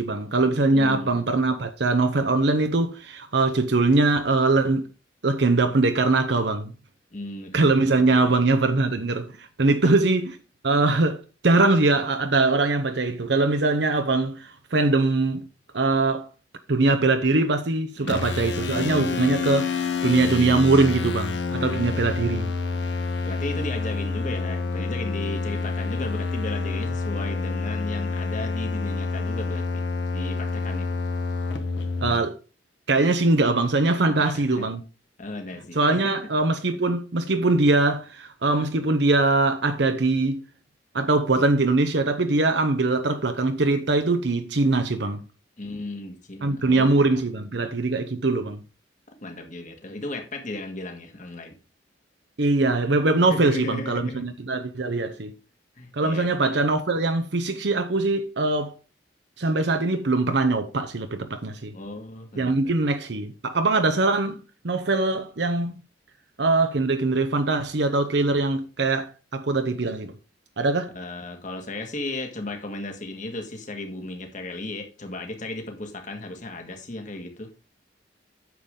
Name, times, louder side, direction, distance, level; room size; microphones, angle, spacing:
voice 1, 0.0-4.9 5.2-6.7 7.5-10.4 10.6-15.4 15.7-16.3 16.7-22.5 32.0-32.4 32.9-34.8 35.7-40.4 40.9-45.2 46.4-48.6 52.4-55.3 55.9-58.8 59.4-61.7 62.4-64.4 64.6-65.8 66.4-70.1 70.6-70.9, right 3 dB, 65° right, 0.8 m, -22 dB
voice 2, 0.7-1.3 7.1-8.4 18.0-18.2 21.9-22.0 23.2-29.8 30.1-30.9 34.0-34.7 35.2-36.1 45.6-46.9 49.2-51.6 53.3-54.2 55.8-56.3 61.7-62.8 70.9-77.5, left 2 dB, 45° left, 1.7 m, -35 dB
sound 1, 18.1-32.2, left 4 dB, 75° left, 1.3 m, -28 dB
9.4 x 7.0 x 3.8 m
head